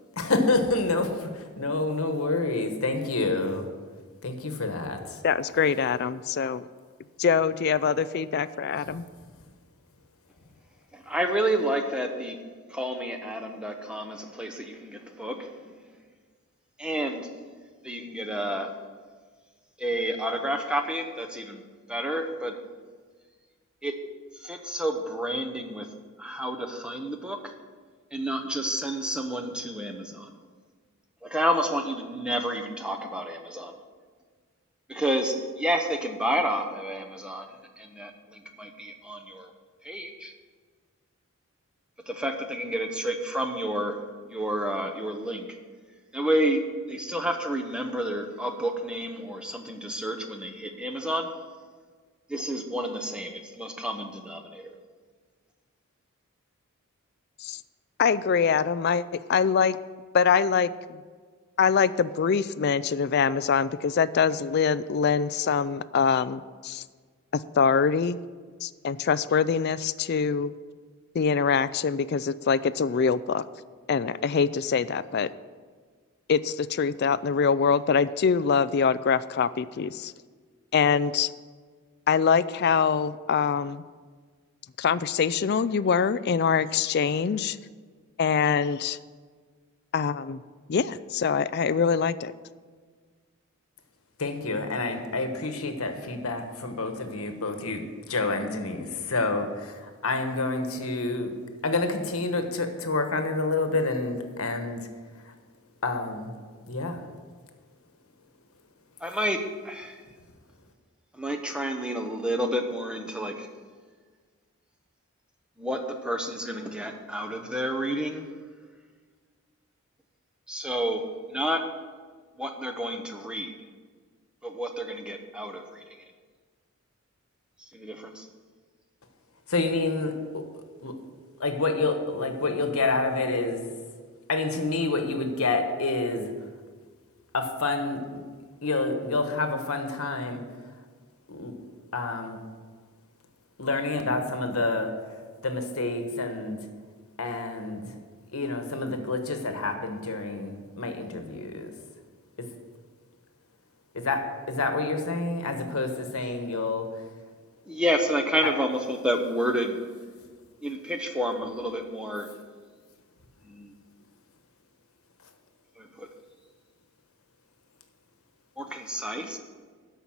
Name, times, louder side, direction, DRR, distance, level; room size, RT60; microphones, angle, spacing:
voice 1, 0.2-3.6 4.2-5.2 94.2-101.3 101.6-104.9 105.2-105.3 105.8-106.3 106.7-107.1 129.5-130.4 130.8-130.9 131.4-133.6 134.3-136.3 137.3-138.0 138.6-140.4 141.3-141.5 141.9-142.4 143.6-144.9 145.4-146.6 147.2-148.0 148.3-151.7 152.4-152.5 153.9-156.9 158.4-158.5, left 3 dB, 75° left, 6 dB, 1.3 m, -28 dB
voice 2, 5.2-6.6 7.2-9.1 57.4-57.6 58.0-59.0 59.3-59.8 60.1-61.0 61.6-66.8 67.3-68.2 68.6-70.5 71.1-73.4 73.9-75.3 76.3-80.1 80.7-81.3 82.1-83.8 84.8-87.6 88.2-89.0 89.9-90.4 90.7-92.3, left 6 dB, 50° left, 16 dB, 0.4 m, -24 dB
voice 3, 10.9-12.4 12.7-15.7 16.8-17.3 17.8-18.7 19.8-21.6 21.9-22.6 23.8-23.9 24.3-25.9 26.2-27.5 28.1-30.3 31.2-33.7 34.9-37.5 37.8-39.5 39.8-40.3 42.1-44.0 44.3-45.6 46.1-46.6 46.9-51.3 52.3-54.7 109.0-110.0 111.1-113.5 115.6-118.3 120.5-121.0 121.3-121.6 122.4-123.5 124.4-125.8 127.6-128.3 157.7-159.9 160.6-162.3 163.4-163.7 165.8-166.1 168.6-169.4, equal, 5° right, 4 dB, 0.9 m, -30 dB
13.0 x 5.6 x 7.7 m, 1.6 s
head